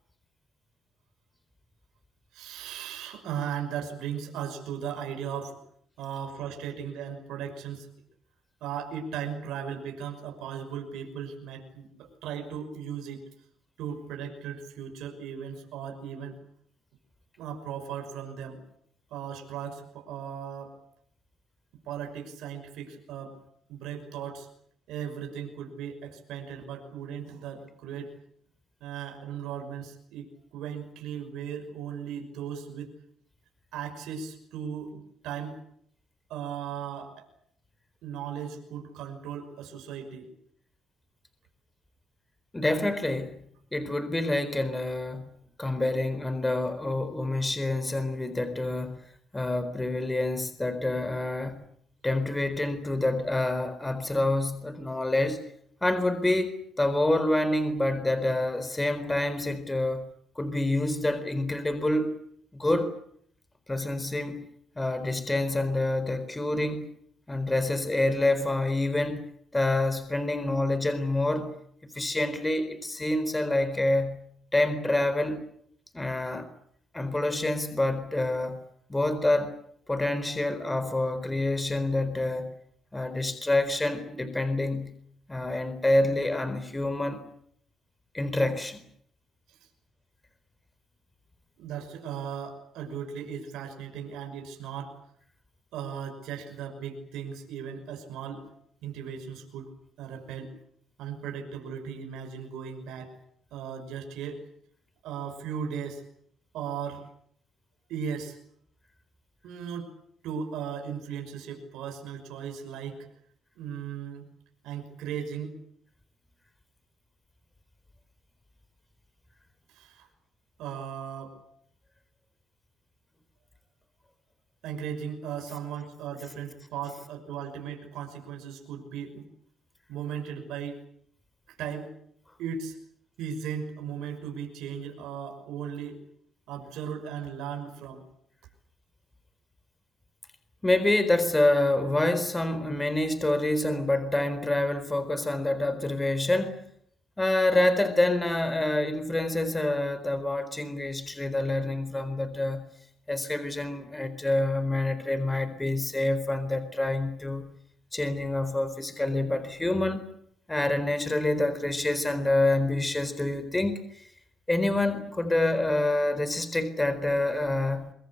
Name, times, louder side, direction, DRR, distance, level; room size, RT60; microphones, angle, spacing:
voice 1, 2.3-5.6 6.0-7.9 8.6-13.3 13.8-16.4 17.4-18.6 19.1-20.8 21.9-23.4 23.7-24.5 24.9-28.1 28.8-33.0 33.7-35.6 36.3-37.3 38.0-40.3 89.5-89.6 91.6-95.0 95.7-98.5 98.8-100.6 101.0-103.1 103.5-104.4 105.0-106.0 106.5-107.1 107.9-108.4 109.4-109.9 110.2-113.1 113.6-114.3 114.6-115.6 119.7-120.1 120.6-121.4 124.6-129.3 129.9-130.8 131.5-131.9 132.4-132.8 133.2-136.0 136.5-138.1, right 7 dB, 90° right, 5 dB, 6.0 m, -37 dB
voice 2, 42.5-43.4 43.7-49.0 49.3-51.6 52.0-55.5 55.8-60.0 60.4-62.2 62.5-62.9 63.7-64.5 64.8-66.9 67.3-71.5 71.8-74.2 74.5-75.5 75.9-76.5 76.9-78.6 78.9-79.6 79.9-82.5 82.9-85.0 85.3-87.2 88.1-88.8 140.6-146.7 147.2-152.7 153.1-157.5 157.9-160.1 160.5-164.1 164.5-167.9, left 2 dB, 15° left, 11 dB, 4.2 m, -27 dB
25.5 x 22.5 x 8.5 m, 0.67 s
cardioid pair, 90°, 0 cm